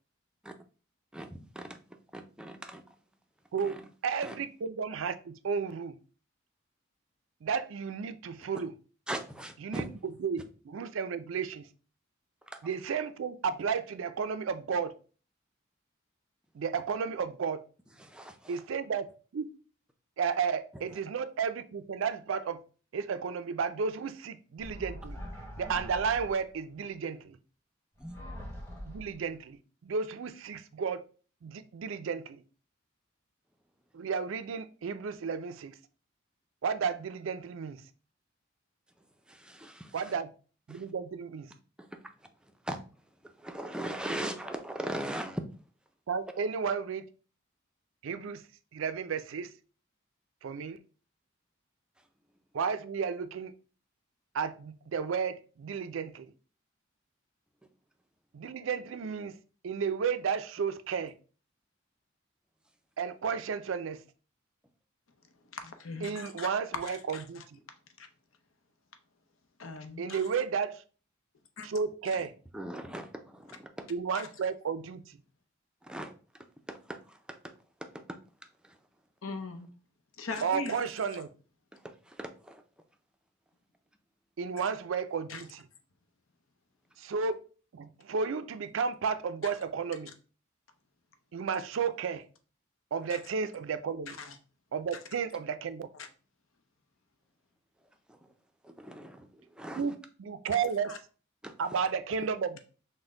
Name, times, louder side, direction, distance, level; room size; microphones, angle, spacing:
voice 1, 1.1-3.0 3.6-3.8 4.2-4.4 9.1-9.9 12.4-12.6 18.0-18.6 28.0-28.2 39.3-40.1 40.7-40.9 41.8-42.8 43.2-45.4 72.5-73.9 75.8-77.5 77.8-78.2 78.6-78.8 81.7-82.6 98.1-98.3 98.6-99.8 101.4-101.8, right 1 dB, 5° right, 0.4 m, -40 dB
voice 2, 4.0-6.0 7.4-8.7 9.6-9.8 10.2-11.7 12.6-15.0 16.5-17.6 18.5-19.1 19.3-19.5 20.2-22.6 22.9-25.2 25.6-27.4 28.8-31.0 31.4-32.4 33.9-35.8 36.6-37.8 39.9-40.3 40.7-41.5 46.1-47.1 48.0-48.5 48.7-49.5 50.4-50.8 52.5-53.5 54.3-56.3 58.3-59.4 59.6-61.2 63.0-64.0 66.0-67.6 70.0-70.8 71.6-72.3 73.9-75.2 80.4-81.3 84.4-85.6 87.0-87.4 87.7-90.1 91.3-92.3 92.9-94.2 94.7-95.9 99.8-100.9 101.6-102.6, right 6 dB, 70° right, 0.4 m, -33 dB
sound 1, 24.6-26.6 28.0-29.3, equal, 10° left, 1.1 m, -43 dB
voice 3, 65.5-66.5 66.8-67.4 68.0-68.1 69.6-70.2 71.6-71.7 74.1-74.3 79.2-79.7 80.2-80.8 85.3-85.4 93.1-93.2 94.1-94.3 100.9-101.0, left 3 dB, 80° left, 0.7 m, -40 dB
6.1 x 2.1 x 3.7 m
head